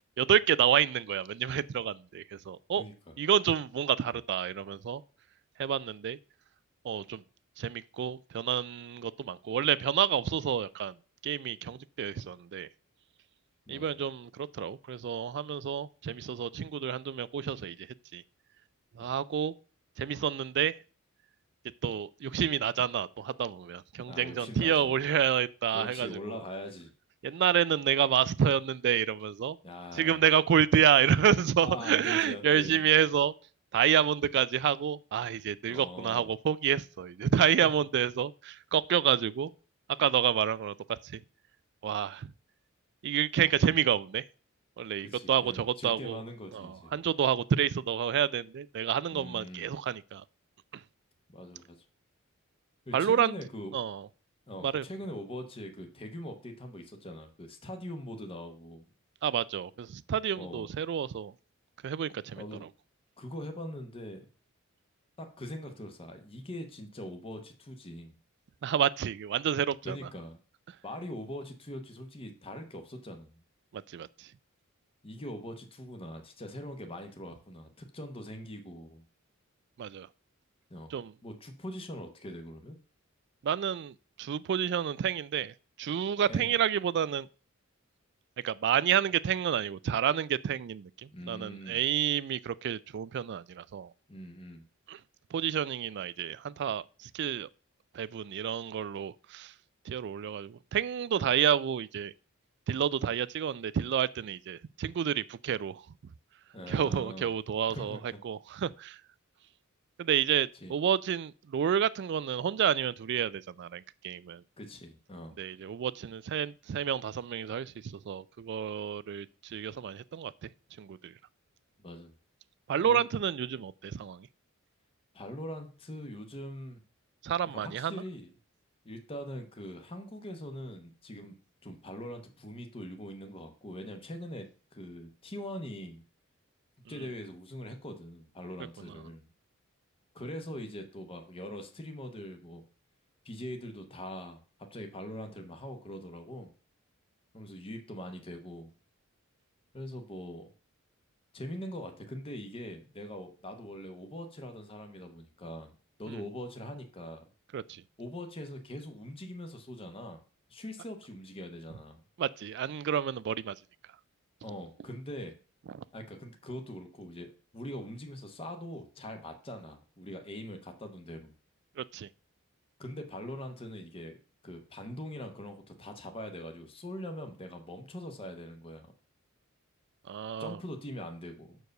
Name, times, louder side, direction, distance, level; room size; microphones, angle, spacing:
voice 1, 0.2-2.8 3.2-5.0 5.6-6.2 6.8-7.2 7.6-10.9 11.2-12.7 13.7-17.9 18.1-18.2 19.0-19.5 20.0-20.7 21.8-26.4 27.2-29.6 29.9-33.3 33.7-39.5 40.0-41.2 41.8-42.3 43.0-44.2 44.8-46.2 46.5-50.2 50.7-50.8 52.9-53.3 53.7-54.1 54.6-54.8 59.2-61.3 61.8-62.4 68.6-70.1 73.7-74.3 79.8-80.1 80.9-81.1 83.4-87.3 88.4-93.9 94.9-95.0 95.3-97.5 97.9-99.5 99.9-102.1 102.7-105.8 106.7-109.0 110.0-114.4 115.4-120.5 120.8-121.1 122.7-124.3 127.2-128.0 156.1-156.2 157.5-157.8 162.2-163.6 165.7-165.8 171.8-172.1 180.1-180.6, right 9 dB, 55° right, 0.3 m, -29 dB
voice 2, 2.8-3.1 13.7-13.9 19.0-19.1 24.1-24.9 25.7-26.9 29.6-30.2 31.6-32.8 35.7-36.3 45.0-46.9 49.1-49.7 51.3-51.8 52.9-53.7 54.5-58.9 60.4-60.6 62.4-62.6 63.2-64.3 65.2-68.2 69.8-70.4 70.8-73.4 75.0-79.0 80.7-81.0 81.2-82.8 86.3-86.5 91.1-91.8 94.1-94.7 106.5-107.3 107.7-108.2 110.6-110.7 114.6-115.4 121.8-122.1 122.8-123.0 125.1-126.8 127.5-128.3 128.8-131.3 131.6-136.0 136.9-139.3 140.1-142.6 143.2-144.4 144.7-146.5 147.3-148.7 149.7-150.5 151.3-157.2 158.0-160.2 160.5-162.0 164.4-165.4 165.9-167.3 167.5-171.3 172.8-174.1 174.4-178.9 180.4-181.6, equal, 25° left, 1.0 m, -42 dB
6.6 x 4.7 x 6.4 m
head